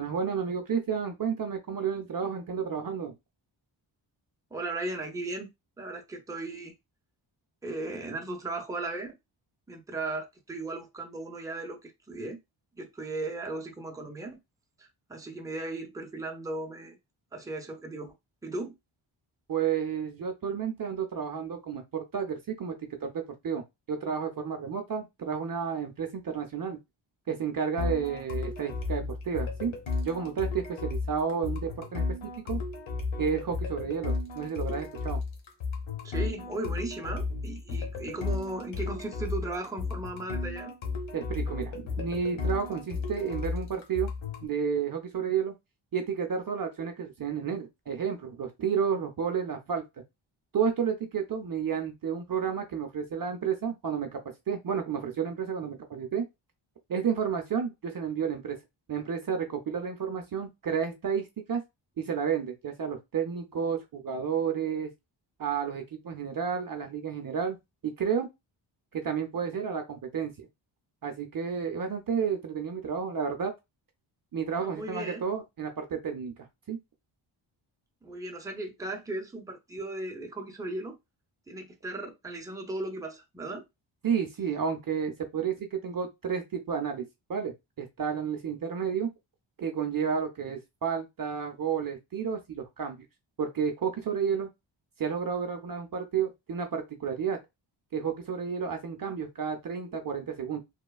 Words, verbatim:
Bueno, mi amigo Cristian, cuéntame cómo le va el trabajo, en qué anda trabajando. Hola Brian, aquí bien. La verdad es que estoy eh, en hartos trabajos a la vez, mientras que estoy igual buscando uno ya de lo que estudié. Yo estudié algo así como economía, así que me idea es ir perfilándome hacia ese objetivo. ¿Y tú? Pues yo actualmente ando trabajando como Sport Tagger, sí, como etiquetador deportivo. Yo trabajo de forma remota, trabajo en una empresa internacional que se encarga de estadística deportiva, sí. Yo como tal estoy especializado en un deporte en específico, que es hockey sobre hielo. No sé si lo habrás escuchado. Sí, uy, buenísima. ¿Y, y, y cómo, en qué consiste tu trabajo en forma más detallada? Te explico, mira. Mi trabajo consiste en ver un partido de hockey sobre hielo y etiquetar todas las acciones que suceden en él. Ejemplo, los tiros, los goles, las faltas. Todo esto lo etiqueto mediante un programa que me ofrece la empresa cuando me capacité. Bueno, que me ofreció la empresa cuando me capacité. Esta información yo se la envío a la empresa. La empresa recopila la información, crea estadísticas y se la vende, ya sea a los técnicos, jugadores, a los equipos en general, a las ligas en general, y creo que también puede ser a la competencia. Así que es bastante entretenido mi trabajo, la verdad. Mi trabajo consiste más que todo en la parte técnica, ¿sí? Muy bien, o sea que cada vez que ves un partido de, de hockey sobre hielo, tienes que estar analizando todo lo que pasa, ¿verdad? Sí, sí, aunque se podría decir que tengo tres tipos de análisis, ¿vale? Está el análisis intermedio, que conlleva lo que es faltas, goles, tiros y los cambios. Porque hockey sobre hielo, si has logrado ver alguna vez un partido, tiene una particularidad, que hockey sobre hielo hacen cambios cada treinta a cuarenta segundos.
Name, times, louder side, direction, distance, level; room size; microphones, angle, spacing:
voice 1, 0.0-3.1 19.5-22.7 23.0-23.1 23.4-26.8 27.3-29.7 30.0-32.6 33.2-35.2 41.1-44.1 44.4-45.5 45.9-49.8 50.5-54.2 54.5-56.2 56.9-58.6 58.9-61.6 62.0-64.9 65.4-67.6 67.8-68.3 68.9-70.5 71.0-73.5 74.3-76.3 76.7-76.8 84.0-87.0 87.3-89.1 89.6-93.1 93.4-94.5 95.0-97.4 97.9-100.6, right 7 dB, 45° right, 0.6 m, -31 dB
voice 2, 4.5-5.5 5.8-6.7 7.6-9.1 9.7-12.4 12.8-14.4 14.8-17.0 17.3-18.1 18.4-18.7 36.0-40.7 74.6-75.2 78.0-81.0 81.5-83.6, right 2 dB, 5° right, 0.7 m, -36 dB
sound 1, 27.8-44.5, left 4 dB, 75° left, 0.9 m, -34 dB
3.0 x 2.2 x 2.3 m
cardioid pair, 70°, 48 cm